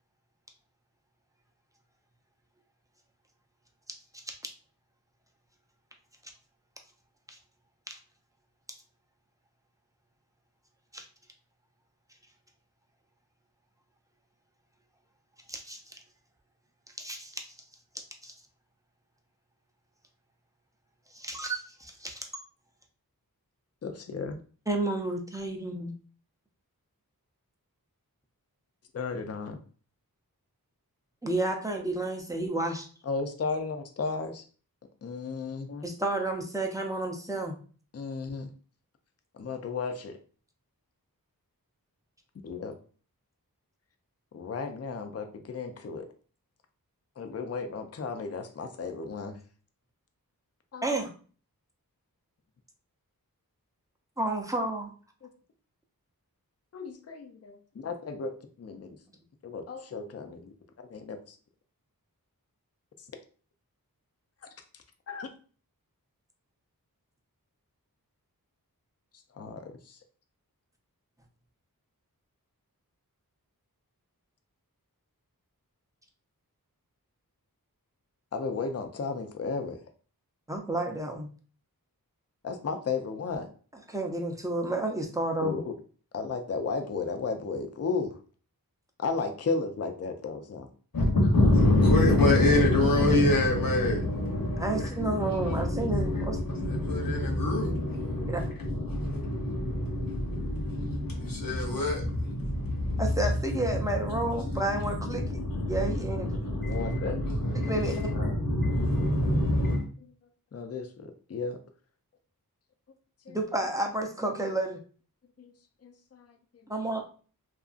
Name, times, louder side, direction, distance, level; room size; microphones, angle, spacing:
voice 1, 15.5-16.0 17.0-17.4 18.2-18.3 21.1-22.2 24.7-25.9 31.2-32.9 35.8-37.6 50.8-51.1 54.2-54.9 80.5-81.3 83.9-85.6 94.6-96.4 98.3-98.4 103.0-105.4 105.7-106.5 107.5-108.1 113.3-114.8 116.7-117.0, right 2 dB, 10° right, 0.5 m, -31 dB
voice 2, 23.8-24.4 28.9-29.6 33.1-34.3 35.0-35.8 37.9-38.5 39.3-40.2 42.4-42.8 44.3-46.1 47.2-49.4 50.7-51.0 55.2-55.3 56.7-59.0 59.4-60.5 60.9-61.4 64.7-65.3 69.3-70.0 78.3-79.8 82.4-83.5 85.4-85.7 86.1-88.2 89.0-90.7 106.7-107.2 110.5-111.6 113.3-113.4 115.4-115.5 115.8-116.4, left 4 dB, 45° left, 0.4 m, -34 dB
voice 3, 90.9-103.4 103.7-109.9, left 1 dB, 65° left, 0.9 m, -26 dB
2.8 x 2.5 x 2.4 m
wide cardioid pair, 40°, 37 cm